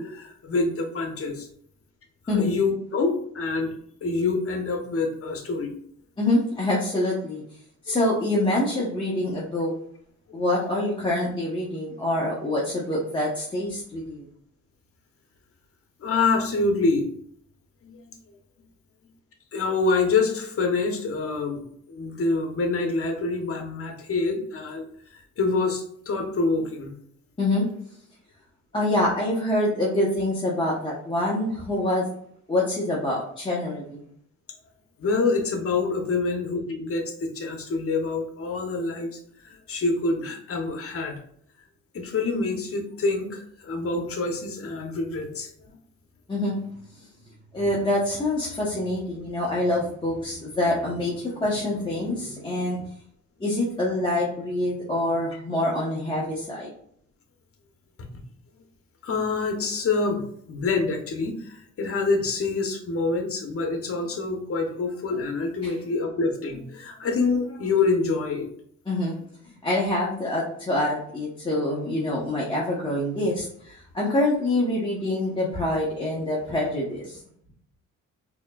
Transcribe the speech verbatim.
with the punches. Uh, Mhm. you know, and you end up with a story. Mm-hmm, absolutely. So you mentioned reading a book. What are you currently reading, or what's a book that stays with you? Absolutely. Oh, I just finished uh, The Midnight Library by Matt Haig, and it was thought provoking. Mm-hmm. Oh yeah, I've heard uh, good things about that one. What What's it about generally? Well, it's about a woman who gets the chance to live out all the lives she could have had. It really makes you think about choices and regrets. Mm-hmm. Uh, that sounds fascinating. You know, I love books that uh, make you question things. And is it a light read or more on the heavy side? Uh, it's a blend actually. It has its serious moments, but it's also quite hopeful and ultimately uplifting. I think you will enjoy it. Mm-hmm. I have to, uh, to add it to, you know, my ever-growing list. I'm currently rereading The Pride and the Prejudice.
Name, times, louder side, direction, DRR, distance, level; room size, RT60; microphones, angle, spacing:
voice 1, 0.0-1.5 2.3-5.7 7.9-8.0 10.3-10.4 16.0-17.1 17.8-18.1 19.5-21.6 21.9-24.9 25.1-26.9 35.0-39.1 39.4-41.2 41.9-45.7 59.0-68.5, left 3 dB, 50° left, 4 dB, 1.0 m, -26 dB
voice 2, 6.2-7.4 7.8-9.7 10.3-14.3 27.4-27.7 28.7-32.1 32.5-34.0 46.3-46.5 47.0-47.1 47.5-52.8 53.4-56.7 65.6-65.7 68.9-69.2 69.6-77.2, left 1 dB, 15° left, -6 dB, 1.0 m, -25 dB
4.3 x 2.9 x 2.3 m, 0.66 s
cardioid pair, 90°, 30 cm